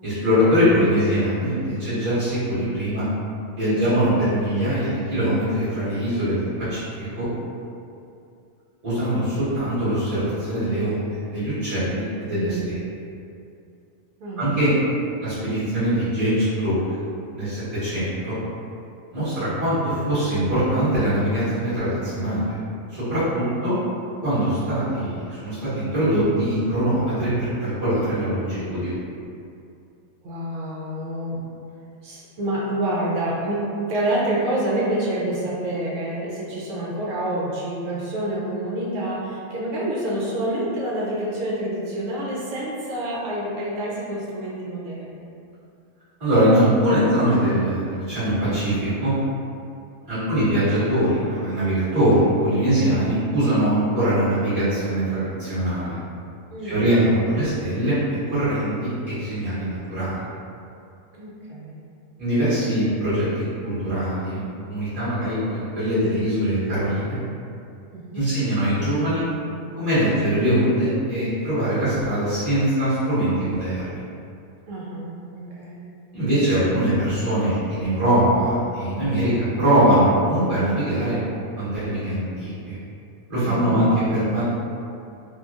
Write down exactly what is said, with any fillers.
Esploratori borghesiani passeggiarsi col clima viaggiavano per migliaia di chilometri fra le isole del Pacifico, usando soltanto l'osservazione delle onde, degli uccelli e delle stelle. Anche la spedizione di James Cook nel Settecento mostra quanto fosse importante la navigazione tradizionale, soprattutto quando stati sono stati introdotti i cronometri per calcolare la longitudine. S ma guarda, mhmm, tra le altre cose a me piacerebbe sapere se ci sono ancora oggi persone o comunità che magari usano solamente la navigazione tradizionale senza ai aiutarsi con strumenti moderni. Allora, in alcune zone del dell'Oceano Pacifico, alcuni viaggiatori o navigatori polinesiani usano ancora la navigazione tradizionale. Si Mh, orientano con le stelle, le correnti e i segnali naturali. okay. In diversi progetti culturali, comunità magari come quelle delle isole Caribe, Mh-mh. insegnano ai giovani come leggere le onde e trovare la strada senza strumenti moderni. Ah-ah, okay. Invece alcune persone in Europa e in America provano comunque a navigare con tecniche antiche. Lo fanno anche per ma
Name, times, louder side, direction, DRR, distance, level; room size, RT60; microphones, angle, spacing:
voice 1, 0.0-3.0 3.6-7.3 8.8-12.7 14.4-14.7 15.2-16.7 17.3-18.3 19.1-22.5 22.9-23.7 24.2-28.9 46.2-49.1 50.1-56.0 56.6-60.2 62.2-63.2 63.6-64.4 64.7-67.2 68.1-69.2 69.8-74.0 76.1-81.2 81.5-82.8 83.3-84.4, right 1 dB, 25° right, -15 dB, 1.5 m, -22 dB
voice 2, 12.3-12.7 14.2-14.7 30.2-31.4 32.0-45.3 50.1-50.4 56.5-57.0 61.1-61.8 67.9-68.3 74.7-75.8 83.5-83.9, right 1 dB, 65° right, -6 dB, 1.0 m, -28 dB
3.0 x 2.3 x 2.4 m, 2.5 s
omnidirectional pair, 1.5 m